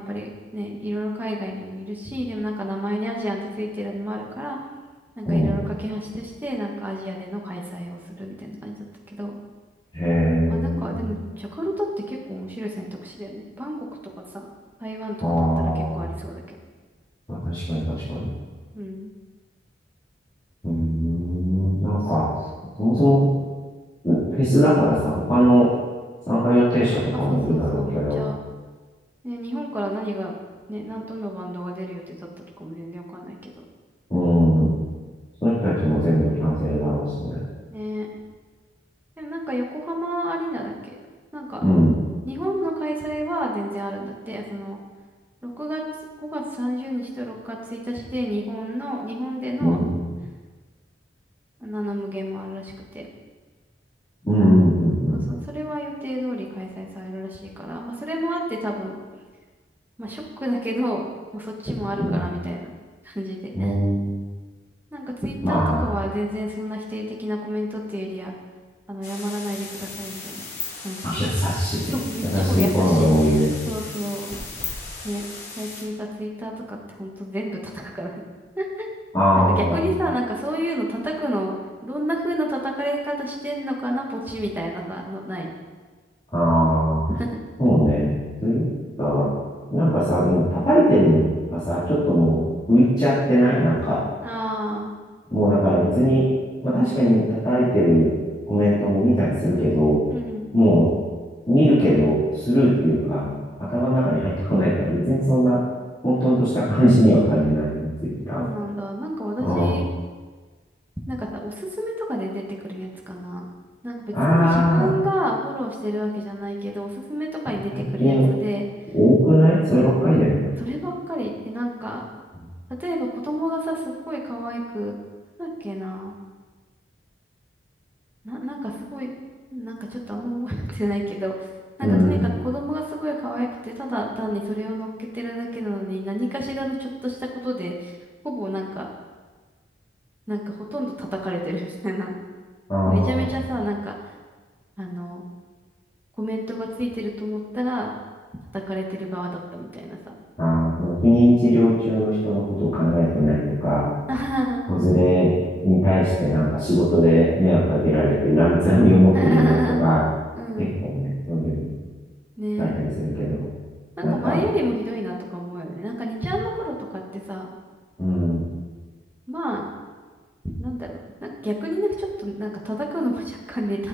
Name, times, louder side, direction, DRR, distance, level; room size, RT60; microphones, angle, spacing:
voice 1, 0.0-4.6 5.2-8.8 9.1-9.4 10.4-13.9 14.3-14.5 14.8-15.2 15.8-16.6 18.7-19.1 21.9-22.0 27.1-28.3 29.2-30.3 30.7-32.3 32.6-33.5 37.7-38.1 39.2-41.0 41.3-41.6 42.3-44.8 45.4-45.8 46.2-49.8 51.6-53.1 55.1-59.0 60.0-61.0 61.3-62.7 63.0-63.7 64.9-68.3 68.9-70.4 70.8-71.2 71.9-73.4 73.7-74.4 75.0-75.2 75.6-78.2 78.6-78.9 79.3-81.6 81.8-85.5 87.1-87.3 94.2-94.9 100.1-100.5 108.3-109.8 111.1-113.5 113.8-118.6 120.6-122.0 122.8-124.9 125.4-126.1 128.2-129.1 129.5-131.5 131.8-137.2 137.4-138.0 138.2-138.9 140.3-142.1 142.9-143.9 144.8-145.2 146.2-147.9 148.5-150.0 154.1-154.7 159.1-159.9 160.3-160.8 162.4-162.7 164.0-167.5 169.3-169.6 170.6-173.9, equal, 10° right, -2 dB, 1.7 m, -29 dB
voice 2, 9.9-10.9 15.2-16.1 17.3-18.3 20.6-22.3 22.8-23.3 24.0-25.7 26.3-28.2 34.1-34.8 35.4-37.4 41.6-41.9 49.6-49.9 54.2-55.2 62.0-62.2 63.5-64.1 65.4-65.9 71.0-71.9 72.3-73.5 79.1-79.8 86.3-87.0 87.6-88.1 88.4-88.7 89.0-89.3 89.7-92.4 92.7-94.0 95.3-96.3 96.6-98.1 98.5-100.0 100.5-100.9 101.5-105.6 106.0-108.4 109.4-109.7 114.1-114.9 117.7-118.3 118.9-120.5 131.8-132.2 142.7-143.2 150.4-153.9 154.7-155.3 155.6-160.0 160.6-161.7 162.6-163.4 164.0-164.4 168.0-168.4, equal, 25° left, -12 dB, 3.2 m, -19 dB
sound 1, 69.0-75.8, left 4 dB, 50° left, 3.3 m, -36 dB
12.0 x 8.3 x 4.2 m, 1.4 s
head